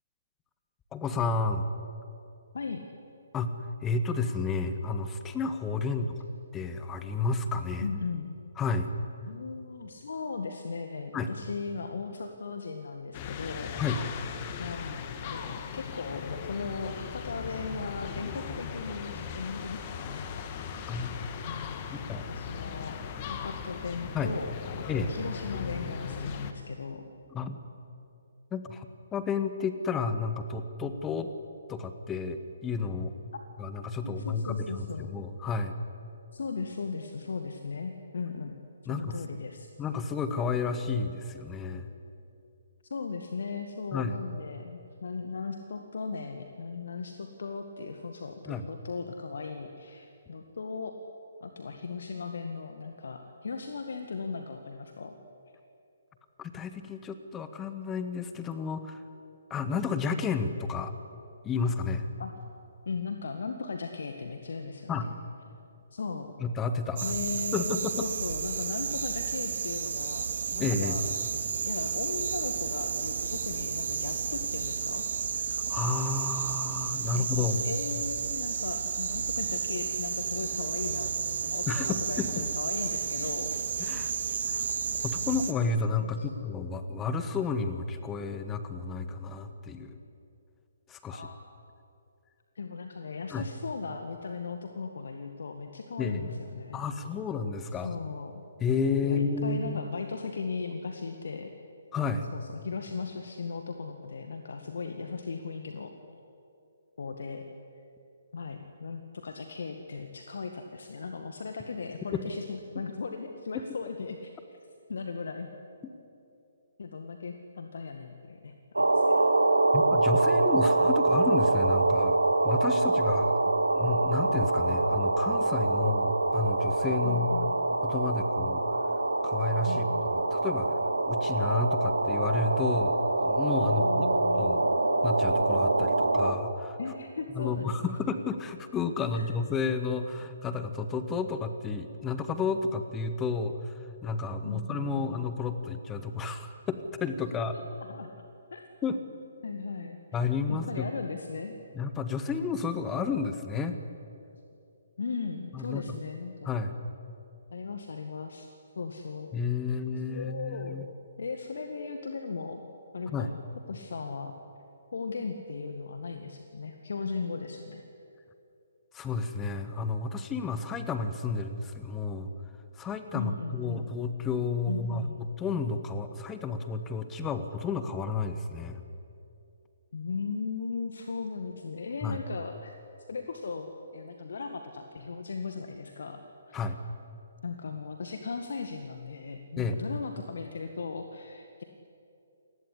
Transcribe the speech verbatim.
ココさん。はい。あ、えーとですね。あの、好きな方言とかってありますかうね？んはい。うん。うーん、そうですね。はい。私、今、大阪人なんですけど、はい。まあ、そうですね。結構、もうこの博多弁は全国的に有名ですかね。あ、なんか、その、博多弁はい。と、あと、ええ。広島弁が好きなんですけど、あ、なんか、博多弁って言ったら、なんか、とっとととかっていうのが、なんかちょっと思い浮かべちゃうんですそうそうそうそう。けど、はい。そうです、そうです、そうですね。うんうん。そなんかす、の通りです。なんかすごい可愛らしいですよね。そうですね。そう。なはい。んで、なん、なんしとっとね、みなん、なんしとっとっていう、そうそう、とっはい。ととが可愛いのと、あとは広島弁の、なんか、広島弁ってどんなんかわかりますか？具体的にちょっとわかんないんですけども、あ、なんとか邪剣とか言いますかね？あ、うん、なんか、なんとかじゃけーってめっちゃ言うんですよね。あ、そやった、合ってた。う。で、そうそう、なんか、なんとかじゃけーっていうのが、なえんか、え。ええ。いや、なんか女の子が言う、特になんかギャップっていうんですか？ああ、なるほど。えー、なんか、なんとかじゃけってなんかすごい可愛いなと思って、まあ、男の子が言っても可愛いんですけど、男の子が言うとなんかちょっとわ悪そうにも聞こえなくもないかなっていう、少し。でもなんかね、優しはい。そうな見た目の男の子が言うとめっちゃ可愛いんでええ。すよね。あ、そうなんですか。そう。なんかえ一回なんかえ。バイト先に昔いて、はい。そうそう、広島出身の男の子で、なんかすごい優しい雰囲気の子で、はい、なんとかじゃけーってめっちゃ可愛かったですね。なんかもうそれだけで惚れてしま、なんか惚れてしまいそうになるぐらい。いや、どんだけ簡単やねんっていうね、あれですけど。やっぱ女性にもそういうとこあるんですね。なんか、私たちが、んなんていうんですかね。あの、関西の、あの、女性のうんうん。言葉でこう、可愛らしい言葉。例えば、うちなーとかって言われると、もう、あの、ポロッとなっちゃうところあったりとか、えー、あの、そうなんですか。福岡の女性の方がととととかって、なんとかととかって言うと、なんかもうそれうん。も、あの、ポロッと言っちゃうところあったりとか、はいはい。ありますよ。やっぱりあるんですね。やっぱ女性にもそういうとこあるんですね。うん、あ、そうなんか、ですね。なんか、はあります、あります。そうそい。えう。そー、う。えーそれで言うと、でも、あれはい。か、サトシさんは方言っていうのはないですよね。標準語ですよね。そうですね。あの、私今埼玉に住んでるんですけども、埼うん玉と東うん。う京はんほとんど変わ、埼玉、東京、千葉はほとんど変わらないですね。うん。うーん、そうなんですね。えーはい。なんか、それこそ、いや、なんかドラマとかって標準語じゃないですか。はい。なんかもう私関西人なんで、なんかドラええ。マとか見てると、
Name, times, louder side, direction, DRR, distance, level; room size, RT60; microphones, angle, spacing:
voice 1, 0.9-1.7 3.3-6.2 6.5-7.9 8.6-8.9 11.1-11.3 13.8-14.0 20.9-21.1 21.9-22.3 24.1-24.3 24.9-25.1 27.3-27.6 28.5-28.9 29.1-31.3 31.7-33.1 33.6-35.8 38.8-39.2 39.8-41.9 43.9-44.2 48.4-48.7 56.4-59.0 59.5-60.9 61.4-62.1 64.9-65.2 66.4-67.1 67.5-68.1 70.6-71.0 75.7-77.7 81.7-82.4 83.8-84.1 84.5-84.6 85.0-90.0 90.9-91.3 93.3-93.5 96.0-96.3 96.7-97.9 98.6-99.8 101.9-102.3 112.1-112.2 113.5-113.6 119.7-122.2 122.4-123.4 123.7-127.3 127.8-128.8 129.2-129.9 130.1-130.8 131.1-134.1 134.4-134.6 135.0-136.8 137.3-147.6 148.8-149.0 150.1-150.9 151.7-153.8 155.5-156.0 156.4-156.8 159.3-160.9 163.1-163.3 168.9-172.3 172.8-178.8 182.0-182.2 186.5-186.8 189.6-189.8, left 4 dB, 15° left, 9 dB, 1.7 m, -31 dB
voice 2, 2.5-2.9 6.0-6.1 7.8-8.3 9.3-13.7 14.6-20.2 21.5-21.8 22.1-23.0 23.3-24.5 24.8-27.0 34.0-35.1 36.3-38.6 38.8-39.7 42.9-50.9 51.4-55.2 62.2-62.3 62.9-65.1 65.9-66.3 67.0-70.3 70.5-71.0 71.6-75.1 77.1-83.6 84.0-84.1 86.0-86.5 91.1-91.4 92.6-96.8 97.8-98.4 99.0-101.5 102.3-105.9 107.0-107.5 108.3-114.3 114.9-115.5 116.8-119.3 127.0-127.6 129.7-130.1 133.7-134.7 136.8-137.9 139.1-139.3 144.4-145.3 147.5-148.1 148.5-148.6 149.4-150.0 150.5-151.5 155.0-156.6 157.5-158.5 158.8-159.3 160.1-160.9 161.2-162.6 162.9-163.4 163.7-164.3 164.9-167.8 173.1-173.9 174.7-175.2 179.9-182.7 183.1-186.2 186.5-186.7 187.4-191.6, left 4 dB, 55° left, 5 dB, 1.9 m, -37 dB
sound 1, 13.1-26.5, left 7 dB, 30° left, 1.9 m, -38 dB
sound 2, 67.0-85.5, right 6 dB, 50° right, 1.9 m, -32 dB
Native Feature, 118.8-136.3, right 2 dB, 75° right, 2.7 m, -25 dB
28.0 x 20.0 x 10.0 m, 2.7 s
figure-of-eight pair, 135°, 0 cm